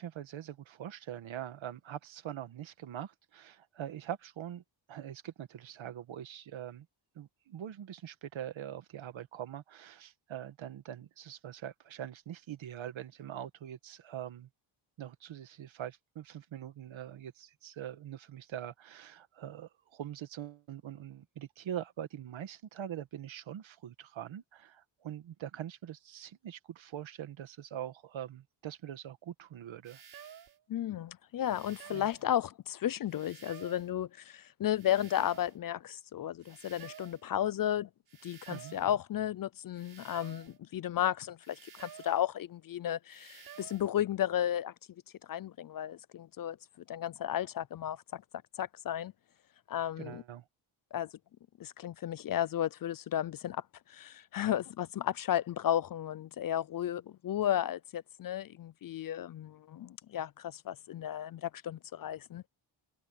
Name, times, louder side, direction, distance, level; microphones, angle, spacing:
voice 1, 0.0-4.6 4.9-6.9 7.2-14.5 15.0-30.0 31.9-32.1 38.5-38.8 50.0-50.4, right 10 dB, 75° right, 1.8 m, -43 dB
sound 1, 29.8-30.6 31.4-32.2 33.1-33.9 34.8-35.6 36.4-37.2 38.1-38.9 39.7-40.6 41.4-42.2 43.1-43.9, right 9 dB, 50° right, 6.8 m, -52 dB
voice 2, 30.7-37.9 38.2-44.7 45.3-46.6 46.9-48.2 48.6-49.1 49.7-50.2 50.9-51.1 51.6-53.6 53.9-62.5, left 11 dB, 50° left, 0.4 m, -34 dB
wide cardioid pair, 160°, 47 cm